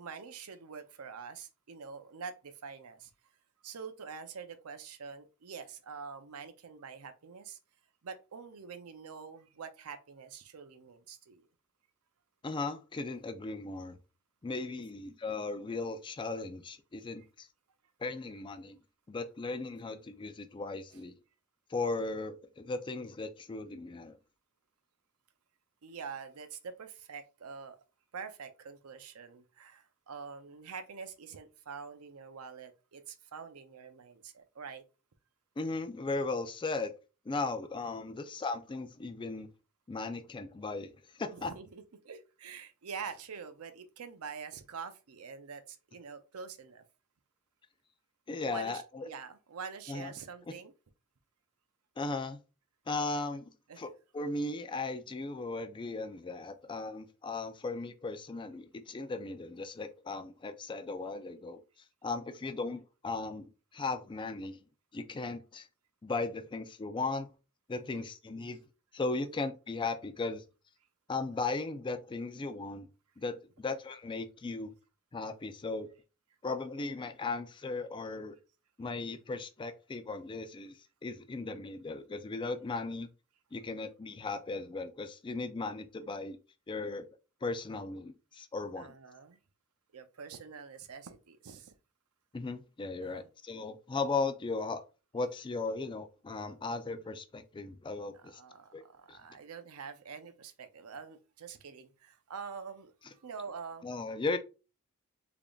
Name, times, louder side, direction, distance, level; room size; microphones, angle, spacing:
voice 1, 0.0-3.1 3.6-7.6 8.0-11.5 20.9-21.0 25.8-27.8 28.1-34.8 41.3-46.8 48.4-50.7 53.7-53.8 67.7-68.1 69.2-69.3 88.8-89.4 89.9-91.7 93.0-93.3 98.1-103.9, right 6 dB, 85° right, 0.6 m, -46 dB
voice 2, 12.4-14.0 14.4-17.5 18.0-18.8 19.1-21.1 21.7-24.2 35.6-36.9 37.3-39.5 39.9-41.5 48.3-49.1 49.9-50.1 50.5-50.6 52.0-52.4 52.9-53.9 54.1-61.6 62.0-64.6 64.9-65.7 66.0-67.3 67.7-68.6 68.9-70.4 71.1-72.9 73.2-74.7 75.1-75.9 76.4-78.3 78.8-80.8 81.0-83.1 83.5-86.4 86.7-87.0 87.4-88.9 92.3-94.8 95.1-98.4 98.7-98.8 99.1-99.2 103.8-104.4, left 3 dB, 20° left, 0.4 m, -37 dB
3.7 x 3.5 x 2.3 m
head